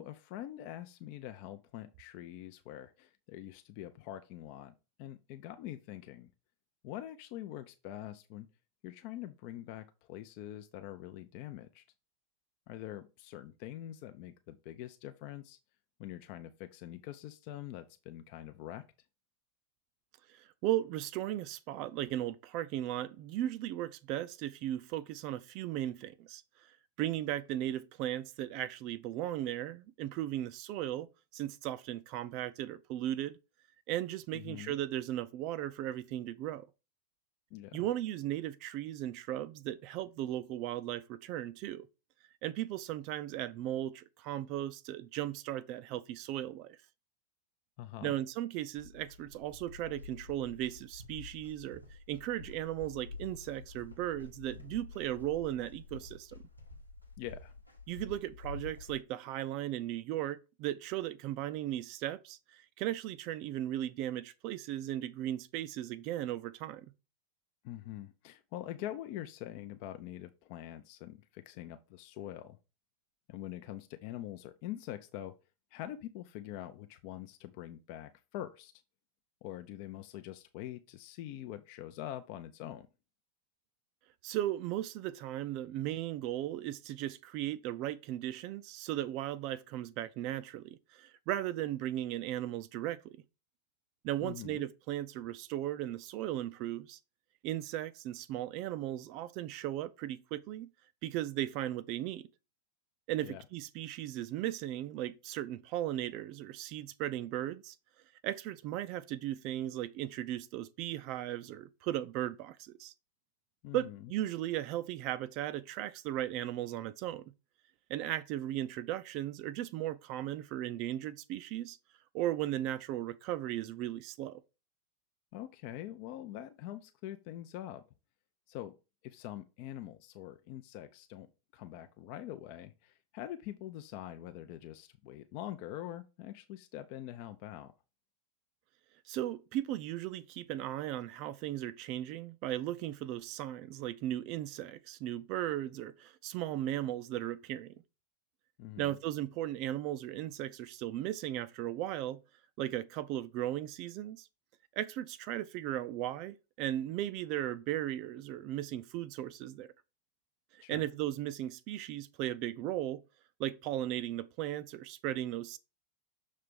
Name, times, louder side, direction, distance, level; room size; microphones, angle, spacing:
voice 1, 0.0-6.3 6.8-8.5 8.8-11.8 12.7-15.6 16.0-18.8 34.3-34.8 37.5-37.8 47.8-48.2 57.2-57.5 67.6-72.6 73.3-75.3 75.7-78.7 79.4-82.9 94.2-94.6 103.2-103.4 113.6-114.1 125.3-127.8 128.5-128.8 129.0-131.3 131.5-137.7 148.6-149.0 160.6-160.8, left 13 dB, 45° left, 0.5 m, -44 dB
voice 2, 20.3-26.4 27.0-33.4 33.9-36.7 37.7-41.9 42.4-46.8 48.0-56.4 57.9-66.9 84.2-93.2 94.0-97.0 97.4-100.7 101.0-102.3 103.1-107.8 108.2-112.9 113.7-117.2 117.9-121.8 122.1-124.4 139.1-147.7 148.8-152.2 152.6-154.3 154.8-159.7 160.5-163.0 163.4-165.6, right 13 dB, 45° right, 0.4 m, -36 dB
sound 1, 48.8-59.0, left 3 dB, 90° left, 1.1 m, -49 dB
6.5 x 3.3 x 5.2 m
figure-of-eight pair, 90°, 0 cm